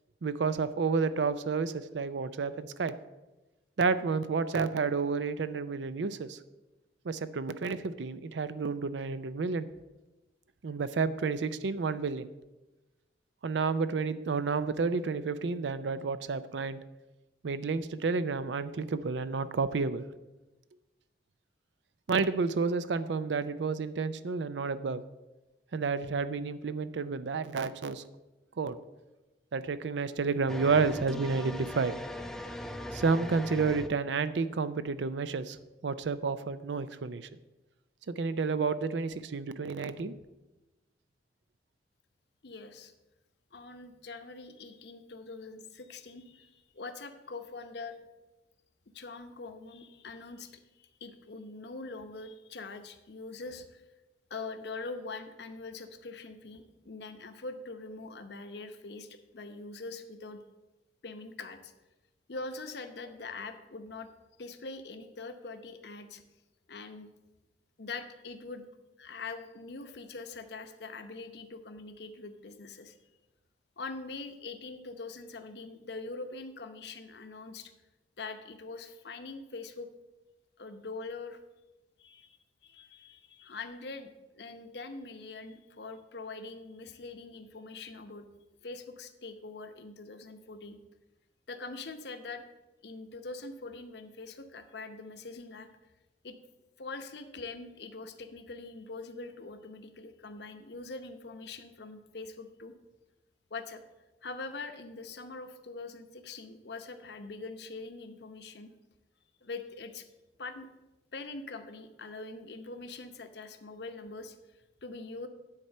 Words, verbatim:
because of over the top services like WhatsApp and Skype. That month, WhatsApp had over eight hundred million users. By September twenty fifteen, it had grown to nine hundred million, and by February twenty sixteen, one billion. On November twentieth, on November thirtieth, twenty fifteen, the Android WhatsApp client made links to Telegram unclickable and not copyable. Multiple sources confirmed that it was intentional and not a bug, and that it had been implemented with the Android source code that recognized Telegram U R Ls has been identified. Some considered it an anti-competitive measure. WhatsApp offered no explanation. So, can you tell about the twenty sixteen to twenty nineteen? Yes. On January eighteenth, twenty sixteen, WhatsApp co founder John Coleman announced it would no longer charge users a dollar one annual subscription fee in an effort to remove a barrier faced by users without payment cards. He also said that the app would not display any third party ads and that it would have new features such as the ability to communicate with businesses. On May eighteenth, twenty seventeen, the European Commission announced that it was fining Facebook a dollar one hundred ten million for providing misleading information about Facebook's takeover in two thousand fourteen. The commission said that in two thousand fourteen, when Facebook acquired the messaging app, it falsely claimed it was technically impossible to automatically combine user information from Facebook to WhatsApp. However, in the summer of two thousand sixteen, WhatsApp had begun sharing information with its par- parent company, allowing information such as mobile numbers to be used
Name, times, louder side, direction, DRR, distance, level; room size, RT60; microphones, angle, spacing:
voice 1, 0.2-3.0 3.8-6.4 7.0-9.7 10.6-12.3 13.4-16.8 17.4-20.1 22.1-25.0 25.7-28.0 28.6-28.8 29.5-31.9 32.9-35.6 35.8-37.3 38.1-40.1, right 4 dB, 90° right, 14 dB, 0.5 m, -30 dB
sound 1, 30.5-33.9, left 1 dB, 5° left, 0.4 m, -39 dB
voice 2, 42.4-42.9 43.5-48.0 48.9-50.5 51.0-53.8 54.3-60.4 61.0-61.7 62.3-64.1 64.4-66.2 66.7-67.1 67.8-68.7 69.0-73.0 73.8-77.7 78.2-79.9 80.6-81.4 82.0-82.4 82.6-88.3 88.6-90.8 91.5-92.4 92.8-95.7 96.2-96.4 96.8-102.7 103.5-103.8 104.2-108.7 109.4-110.1 110.4-110.7 111.1-114.4 114.8-115.3, left 3 dB, 70° left, 8 dB, 0.8 m, -43 dB
9.9 x 4.3 x 7.5 m, 1.1 s
head